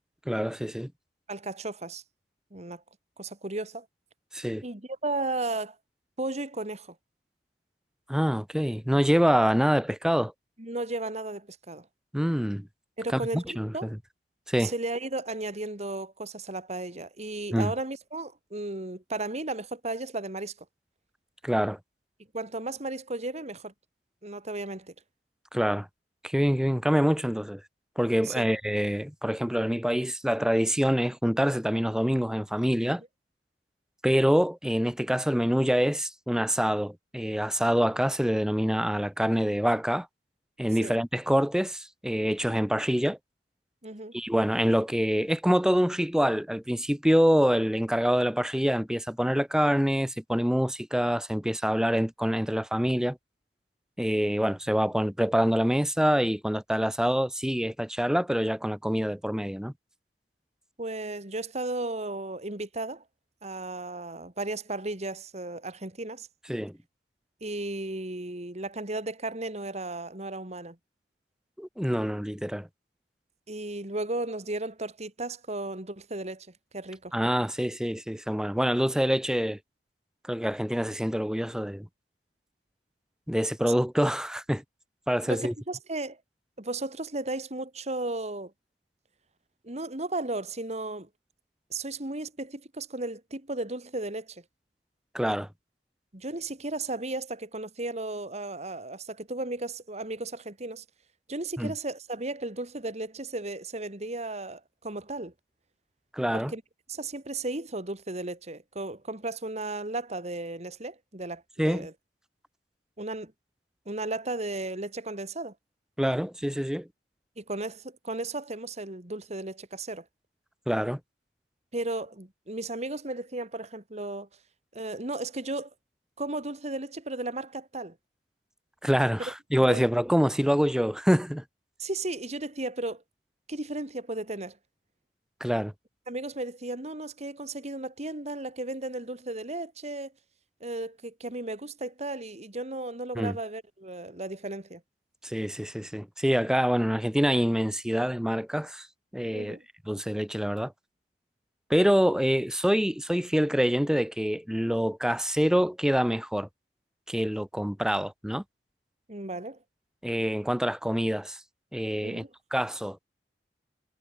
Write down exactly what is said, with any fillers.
Claro, sí, sí. alcachofas, una co- cosa curiosa, Sí. y lleva pollo y conejo, Ah, ok. No lleva nada de pescado. no lleva nada de pescado. Mm, Pero cambia con el mucho. tiempo se Sí. le ha ido añadiendo cosas a la paella y Mm, ahora mismo mm, para mí la mejor paella es la de marisco. claro, Y cuanto más marisco lleve, mejor. No te voy a mentir. claro. Qué bien, qué bien. Cambia mucho entonces. Porque, Sí. eh, por ejemplo, en mi país la tradición es juntarse también los domingos en familia, pero en este caso el menú ya es un asado. Eh, asado acá se le denomina a la carne de vaca en Sí. diferentes cortes, eh, hechos en parrilla. Ujú. Y bueno, en lo que es como todo un ritual. Al principio, el encargado de la parrilla empieza a poner la carne, se pone música, se empieza a hablar en- con, entre la familia. Eh, bueno, se va a poner, preparando la mesa y cuando está el asado sigue esta charla, pero ya con la comida de por medio, ¿no? Pues yo he estado invitada a varias parrillas eh, argentinas Sí. y la cantidad de carne no era, no era humana. No, no, literal. Y luego nos dieron tortitas con dulce de leche. Qué rico. Ah, sí, sí, sí, son buenos. Bueno, el dulce de leche, creo que Argentina se siente orgulloso de, de ese producto, para ser ¿No te sincero. piensas que vosotros le dais mucho, no, no valor, sino sois muy específicos con el tipo de dulce de leche? Claro. Yo ni siquiera sabía hasta que conocí a lo, a- a- hasta que tuve amigas, amigos argentinos, yo ni siquiera Mm, sa- sabía que el dulce de leche se, ve- se vendía como tal, porque claro, en mi casa siempre se hizo dulce de leche. Co- compras una lata de Nestlé, de la, sí, de una, una lata de leche condensada, claro, sí, sí, sí, y con eso, con eso hacemos el dulce de leche casero. claro. Pero mis amigos me decían, por ejemplo, eh, no, es que yo como dulce de leche, pero de la marca tal. Claro, Pero ¿qué y vos decías, pero diferencia? ¿cómo si lo hago yo? Sí, sí, y yo decía, pero ¿qué diferencia puede tener? Claro, Amigos me decían, no, no, es que he conseguido una tienda en la que venden el dulce de leche, eh, que, que a mí me gusta y tal, y, y yo no, no mm, lograba ver eh, la diferencia. sí, sí, sí, sí. Sí, acá, bueno, en Argentina hay inmensidad de marcas eh, Ujú. dulce de leche, la verdad. Pero eh, soy, soy fiel creyente de que lo casero queda mejor que lo comprado, ¿no? Vale. Eh, en cuanto a las comidas. Eh, en Ujú. tu caso.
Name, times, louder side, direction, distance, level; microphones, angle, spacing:
voice 1, 0.3-0.9 4.3-4.6 8.1-10.3 12.1-12.7 13.1-13.9 14.5-14.7 17.5-17.7 21.4-21.8 25.5-25.9 26.2-27.6 28.0-33.0 34.0-40.1 40.6-43.2 44.1-53.2 54.0-59.7 66.5-66.8 71.6-72.7 77.1-79.6 80.3-81.9 83.3-84.6 85.1-85.5 95.1-95.5 101.6-101.7 106.1-106.5 111.6-111.9 116.0-116.9 120.7-121.0 128.8-131.4 135.4-135.7 143.1-143.4 145.2-148.9 149.1-149.6 149.9-150.7 151.7-156.5 157.1-158.4 160.0-161.4 161.7-162.2 162.5-163.0, equal, 5° right, 1.3 m, -26 dB
voice 2, 1.3-2.0 2.5-2.8 3.2-3.9 4.6-5.8 6.2-6.9 10.6-11.9 13.0-13.4 13.7-13.9 14.6-20.5 22.3-23.7 24.2-24.9 28.2-28.5 40.8-40.9 43.8-44.2 60.8-63.0 63.4-66.3 67.4-70.8 73.5-76.5 76.7-77.1 85.3-86.2 86.6-88.5 89.6-91.1 91.7-94.4 96.1-100.8 101.3-105.3 106.3-106.6 106.9-111.9 113.0-113.3 113.9-115.5 117.4-120.0 121.7-124.3 124.7-125.7 126.2-127.9 129.7-129.8 131.8-133.0 133.5-134.6 136.1-140.1 140.6-144.8 149.3-149.6 159.1-159.6 162.0-162.3, right 2 dB, 40° right, 2.6 m, -34 dB
head